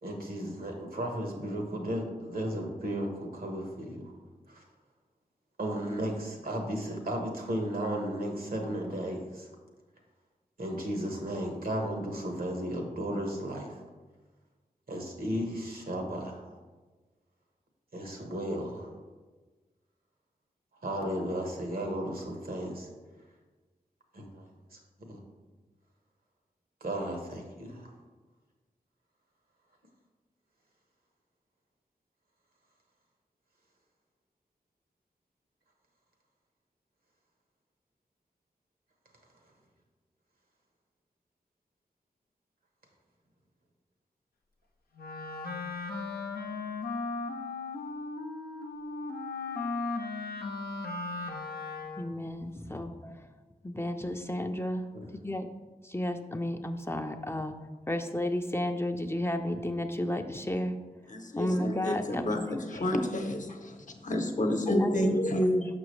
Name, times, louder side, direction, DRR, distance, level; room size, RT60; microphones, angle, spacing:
voice 1, 0.0-4.1 4.5-4.6 5.6-9.5 10.6-13.8 14.9-16.5 17.9-18.9 20.8-22.9 24.1-24.4 24.7-25.2 26.8-27.9 54.9-55.1, right 1 dB, 75° right, 2 dB, 1.3 m, -34 dB
Wind instrument woodwind instrument, 45.0-52.2, left 3 dB, 85° left, 0.6 m, -36 dB
voice 2, 52.0-53.3 53.6-55.5 55.8-57.5 57.9-60.8 61.4-62.5 62.7-62.8 64.8-65.4, left 1 dB, 15° left, 6 dB, 0.5 m, -33 dB
voice 3, 61.1-63.7 64.0-65.7, left 1 dB, 55° left, 4 dB, 0.8 m, -29 dB
6.0 x 5.9 x 3.2 m, 1.3 s
cardioid pair, 45°, 15 cm